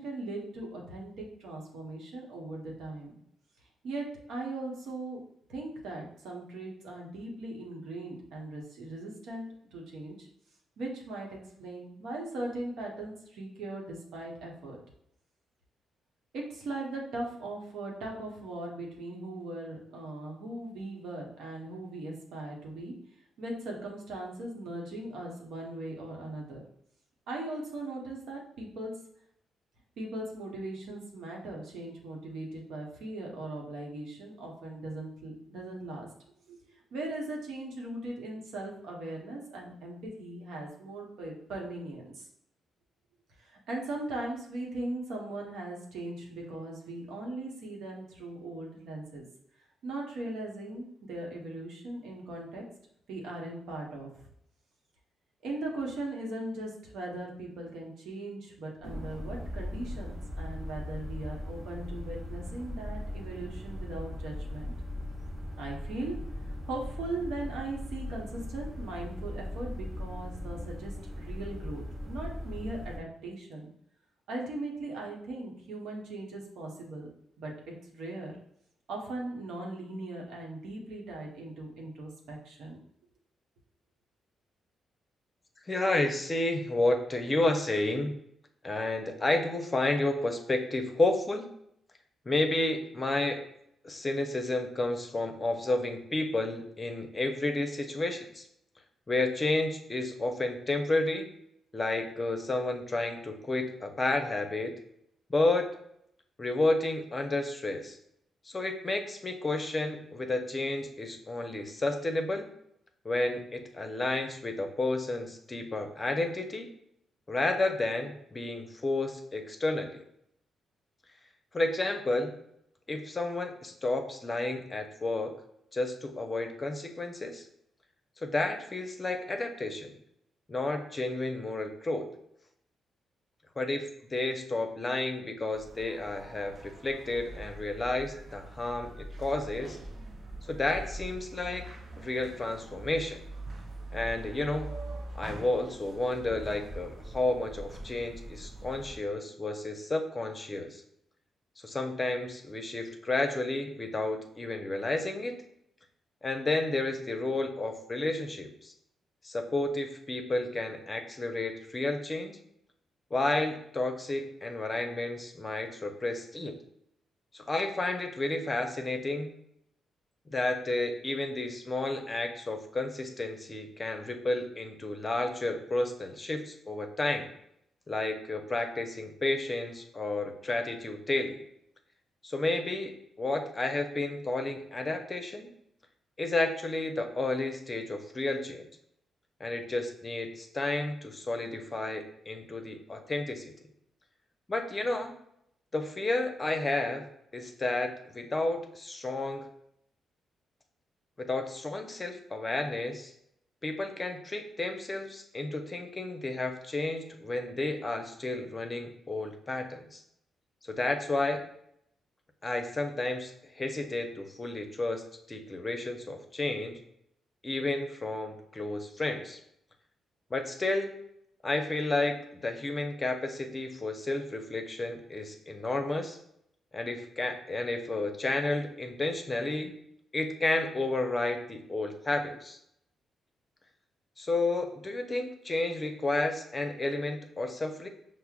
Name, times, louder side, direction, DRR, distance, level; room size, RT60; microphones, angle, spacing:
voice 1, 0.0-3.1 3.8-5.2 5.5-10.3 10.8-14.8 16.3-23.0 23.4-26.6 27.3-28.9 30.0-36.1 36.5-42.3 43.4-49.2 49.8-52.6 53.1-54.3 55.4-64.7 65.6-73.7 74.3-77.1 77.4-78.4 78.9-82.8, right 2 dB, 75° right, 0 dB, 0.8 m, -39 dB
sound 1, 58.8-73.0, left 1 dB, 30° right, 0.8 m, -39 dB
voice 2, 85.7-88.1 88.6-91.5 92.3-93.4 93.8-98.5 99.1-101.3 101.7-104.8 105.3-105.7 106.4-108.0 108.4-112.5 113.0-116.7 117.3-120.0 121.5-122.4 122.9-125.3 125.7-127.5 128.2-129.9 130.5-132.1 133.6-139.8 140.5-141.6 142.0-143.2 143.9-144.7 145.1-150.8 151.6-155.4 156.2-158.7 159.2-162.4 163.1-166.5 167.3-169.3 170.3-177.3 177.9-181.4 182.2-185.5 186.2-188.7 189.4-193.5 194.5-195.2 195.7-197.1 197.3-199.5 201.2-203.1 203.6-210.0 210.7-211.4 212.4-216.8 217.4-219.4 220.3-220.9 221.4-226.2 226.7-229.7 230.1-232.6 234.2-237.9, left 2 dB, 35° left, 5 dB, 0.6 m, -31 dB
sound 2, 135.5-149.0, right 2 dB, 50° right, 0.5 m, -43 dB
5.6 x 2.0 x 2.4 m, 0.74 s
hypercardioid pair, 45°, 0 cm